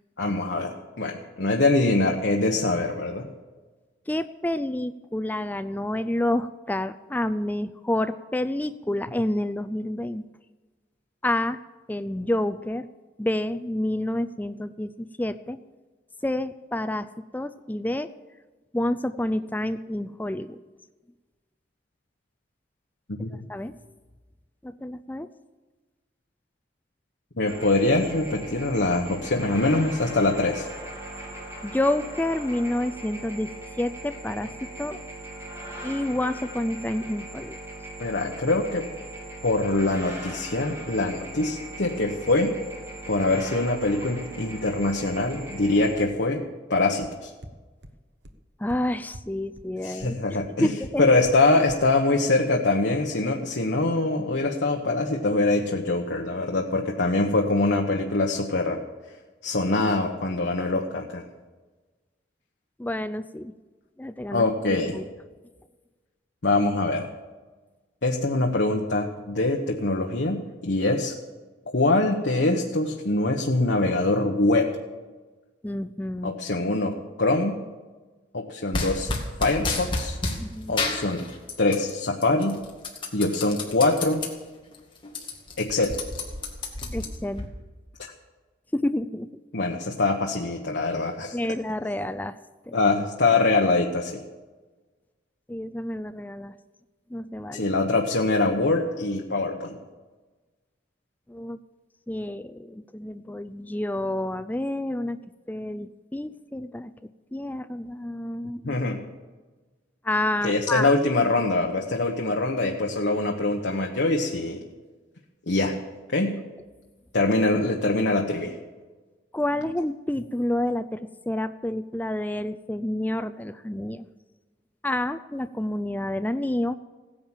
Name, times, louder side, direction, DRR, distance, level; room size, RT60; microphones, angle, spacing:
voice 1, 0.2-0.7 1.0-3.3 23.1-23.4 27.4-30.7 38.0-38.8 39.4-42.5 43.1-47.3 49.8-50.7 51.0-58.8 59.4-61.2 64.3-65.0 66.4-67.1 68.0-71.1 71.7-74.7 76.2-77.6 78.3-79.1 79.4-80.2 80.7-81.2 81.6-82.6 83.1-84.2 85.6-85.9 89.5-91.4 92.7-94.2 97.5-99.8 108.6-109.0 110.4-114.6 115.5-115.7 116.1-116.4 117.1-118.6, left 2 dB, 70° left, 1 dB, 1.1 m, -24 dB
voice 2, 4.1-10.2 11.2-11.6 11.9-12.9 13.2-15.6 16.2-18.1 18.7-20.6 23.5-23.7 24.6-25.3 31.6-34.5 34.8-35.0 35.8-37.6 48.6-51.1 62.8-63.5 64.0-64.4 64.7-65.1 75.6-76.3 80.4-80.7 86.9-87.5 88.7-89.3 91.3-92.4 92.7-92.8 95.5-96.6 97.1-97.7 101.3-101.6 102.1-105.2 105.5-106.9 107.3-108.7 110.0-111.0 119.3-124.1 124.8-126.8, left 1 dB, 10° left, 11 dB, 0.4 m, -29 dB
sound 1, 27.5-46.0, right 1 dB, 15° right, 3.2 m, -39 dB
sound 2, 47.0-47.1 47.4-47.5 47.8-47.9 48.2-48.3 48.7-48.8 49.1-49.2 49.6-49.7 50.0-50.1 50.4-50.5 50.8-50.9 51.2-51.3 51.7-51.8, right 1 dB, 70° right, 1.2 m, -41 dB
sound 3, 78.7-80.4 80.8-81.9 82.2-84.3 84.7-84.8 85.0-87.5, left 3 dB, 25° left, 2.1 m, -30 dB
16.5 x 10.5 x 7.3 m, 1.3 s
head